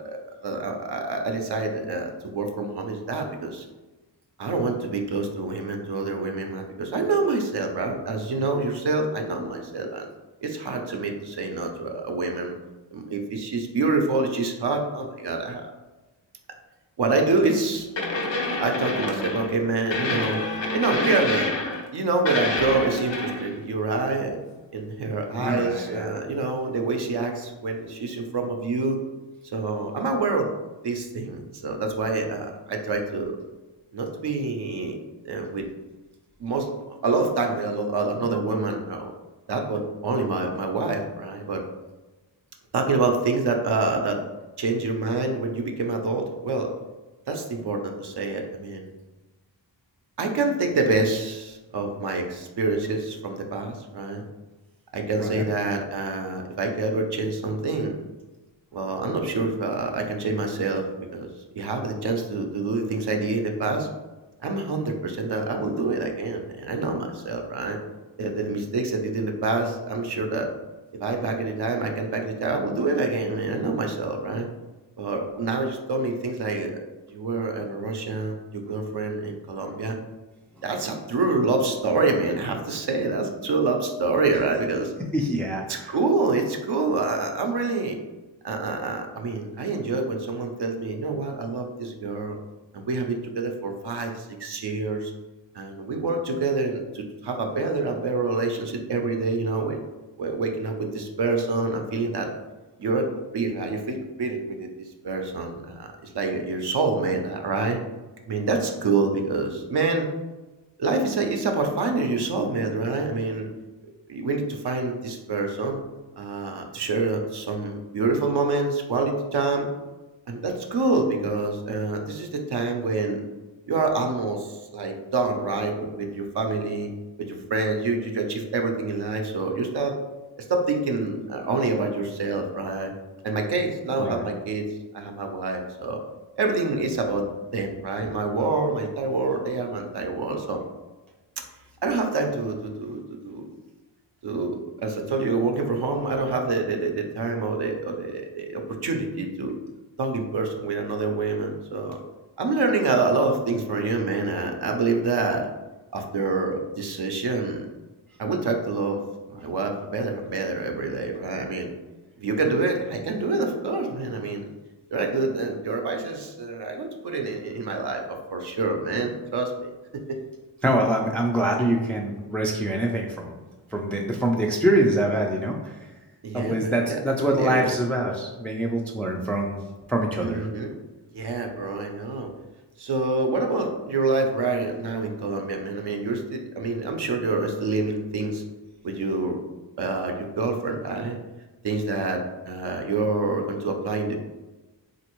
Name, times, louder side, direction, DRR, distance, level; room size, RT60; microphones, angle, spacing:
voice 1, 0.0-3.6 4.4-10.1 10.4-12.6 12.9-15.7 17.0-17.9 18.6-20.4 20.7-21.5 21.9-24.4 24.7-29.0 29.5-30.5 30.8-33.4 33.9-35.0 35.2-35.7 36.4-36.7 37.0-39.1 39.5-41.6 42.7-44.2 44.6-46.7 47.3-48.9 50.2-54.2 54.9-58.0 58.7-60.8 61.1-61.3 61.6-63.9 64.4-67.8 68.2-70.5 70.9-74.5 75.0-76.7 77.1-80.0 80.6-84.9 85.7-88.0 88.4-92.4 92.7-95.1 95.5-99.8 100.2-102.3 102.8-103.1 103.3-104.7 105.0-107.8 108.3-110.1 110.8-113.5 114.1-115.8 116.2-119.7 120.3-123.2 123.7-126.9 127.2-130.0 130.4-132.9 133.2-134.6 134.9-136.0 136.4-140.6 141.8-143.5 144.2-149.5 150.0-152.0 152.4-155.5 155.9-157.7 158.2-159.0 159.3-161.7 162.2-164.5 164.9-169.7 170.1-170.2 176.2-177.0 177.3-177.7 180.2-180.7 181.1-182.3 182.8-188.4 188.8-189.4 189.8-191.2 191.6-194.2, right 3 dB, 60° right, 4 dB, 0.6 m, -26 dB
sound 1, 17.4-17.5 18.0-19.5 19.9-22.0 22.2-23.6 25.9-26.0, left 2 dB, 70° left, 0.7 m, -28 dB
voice 2, 25.4-26.1 55.2-55.4 79.6-79.7 85.1-85.9 134.0-134.3 170.6-173.4 173.7-175.8 176.3-179.6 179.9-180.5, right 1 dB, 5° left, 1 dB, 0.3 m, -25 dB
3.3 x 2.6 x 3.0 m, 1.1 s
wide cardioid pair, 75°, 46 cm